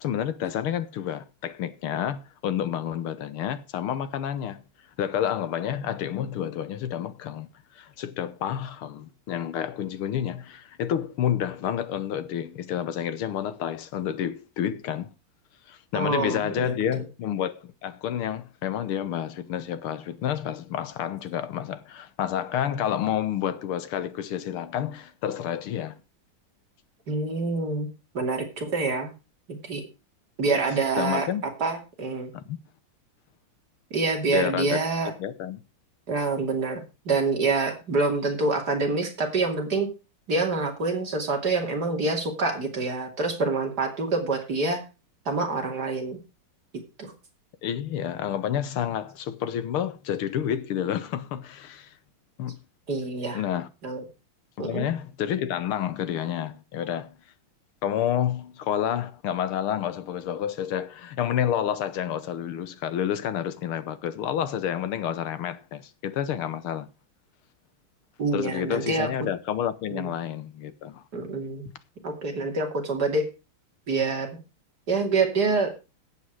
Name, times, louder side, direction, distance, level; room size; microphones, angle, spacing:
voice 1, 0.0-4.6 5.0-7.5 7.8-15.1 15.7-26.0 30.5-30.6 31.0-31.4 32.3-32.6 34.3-34.8 35.2-35.6 47.6-51.9 52.4-52.6 53.3-53.7 54.6-57.2 57.8-66.9 68.3-71.0, left 10 dB, 80° left, 1.9 m, -29 dB
voice 2, 15.9-17.0 27.1-27.9 28.1-29.1 29.5-29.9 30.4-31.3 31.6-32.3 33.9-35.1 36.1-39.9 40.3-44.8 45.3-46.2 47.0-47.1 52.9-53.4 53.8-54.0 54.6-54.8 68.2-69.1 69.9-70.1 71.1-71.6 72.0-73.3 73.9-74.3 74.9-75.7, right 3 dB, 50° right, 3.3 m, -26 dB
12.5 x 8.7 x 4.8 m
omnidirectional pair, 2.4 m